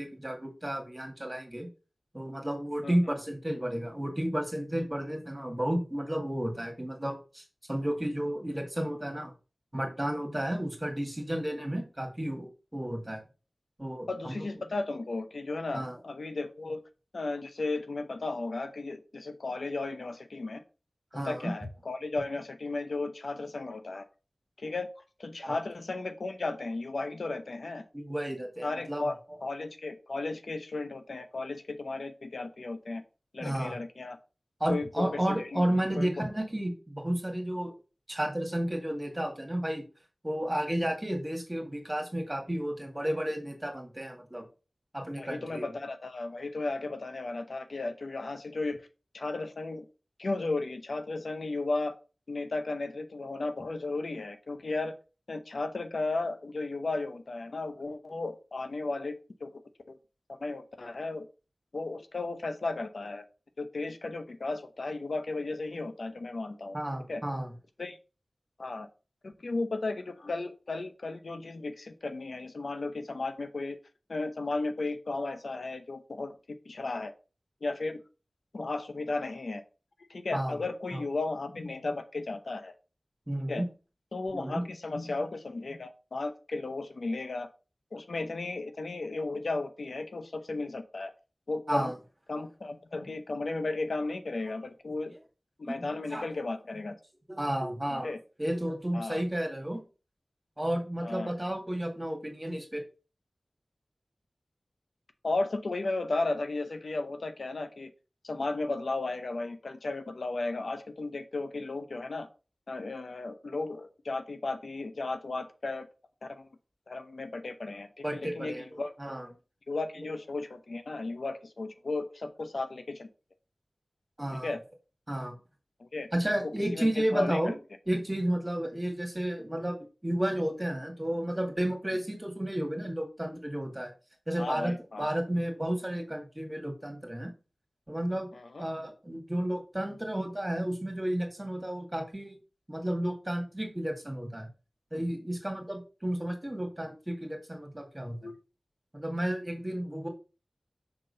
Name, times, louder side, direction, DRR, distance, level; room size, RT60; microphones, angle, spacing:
voice 1, 0.0-1.7 2.1-9.3 9.7-13.2 13.8-14.3 15.7-16.0 21.1-21.5 25.4-25.6 27.9-29.1 33.4-33.8 34.6-37.7 38.1-39.8 40.2-44.4 44.9-45.6 66.7-67.5 80.3-80.6 80.9-81.0 83.3-83.7 84.3-84.6 91.7-91.9 95.7-96.3 97.3-98.1 98.4-99.8 100.6-102.8 118.0-119.3 120.0-120.1 124.2-124.5 125.1-125.4 126.1-127.6 127.9-133.9 134.3-137.3 137.9-138.3 138.6-142.4 142.7-144.5 144.9-148.3 148.9-150.1, right 1 dB, 20° right, 2 dB, 2.0 m, -32 dB
voice 2, 14.1-16.8 17.1-20.6 21.1-24.0 24.6-24.9 25.2-27.8 28.6-33.0 33.3-34.2 34.7-35.7 36.0-36.1 45.2-48.8 49.1-49.8 50.2-51.9 52.3-55.0 55.3-59.2 59.4-59.5 60.3-61.3 61.7-63.2 63.6-66.8 67.1-67.2 67.8-68.0 68.6-68.9 69.2-73.8 74.1-77.1 77.6-78.0 78.5-79.6 80.1-82.7 83.5-83.6 84.1-87.5 87.9-91.1 91.5-91.9 92.3-95.1 95.6-97.0 97.9-98.2 98.9-99.2 101.0-101.3 105.2-107.9 108.2-112.3 112.7-115.9 116.2-116.5 116.9-118.9 119.7-123.1 124.4-124.6 125.8-126.1 126.4-127.5 134.4-135.1 138.3-138.6 148.2-148.4, left 3 dB, 90° left, 8 dB, 0.8 m, -35 dB
5.9 x 3.8 x 5.5 m, 0.33 s
wide cardioid pair, 65°, 0 cm